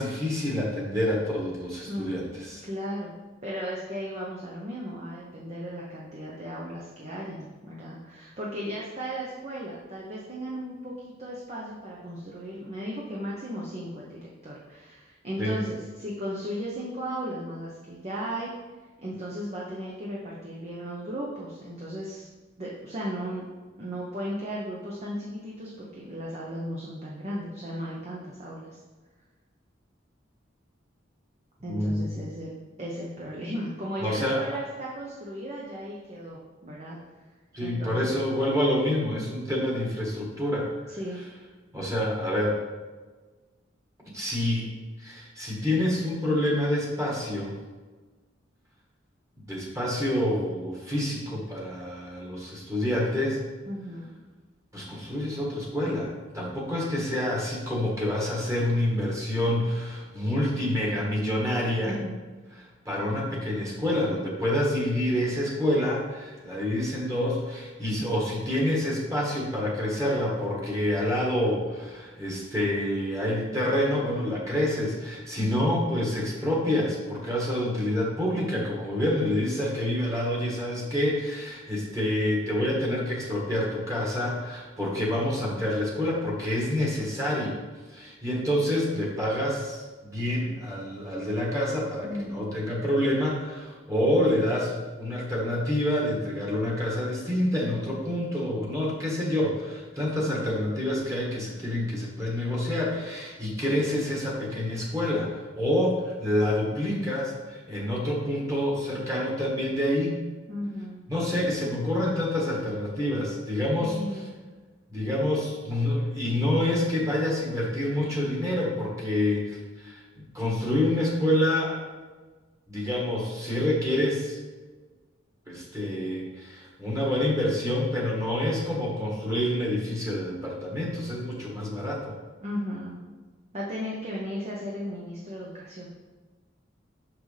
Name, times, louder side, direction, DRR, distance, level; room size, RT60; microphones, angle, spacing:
voice 1, 0.0-2.6 15.4-15.6 31.7-32.1 34.0-34.5 37.5-40.7 41.7-42.6 44.1-44.7 45.0-47.5 49.4-53.4 54.7-62.0 62.6-87.6 87.9-110.2 111.1-114.0 114.9-121.8 122.7-124.4 125.5-132.1, left 1 dB, 15° right, -4 dB, 1.5 m, -27 dB
voice 2, 2.6-3.1 3.4-18.5 19.0-22.3 22.6-23.5 23.8-28.8 31.6-32.5 32.8-37.0 37.6-38.2 40.9-41.2 53.6-54.1 61.8-62.1 75.3-75.9 92.0-92.6 110.5-111.0 113.8-114.3 132.4-133.0 133.5-135.9, equal, 35° right, -4 dB, 0.9 m, -36 dB
6.5 x 6.0 x 3.3 m, 1.3 s
head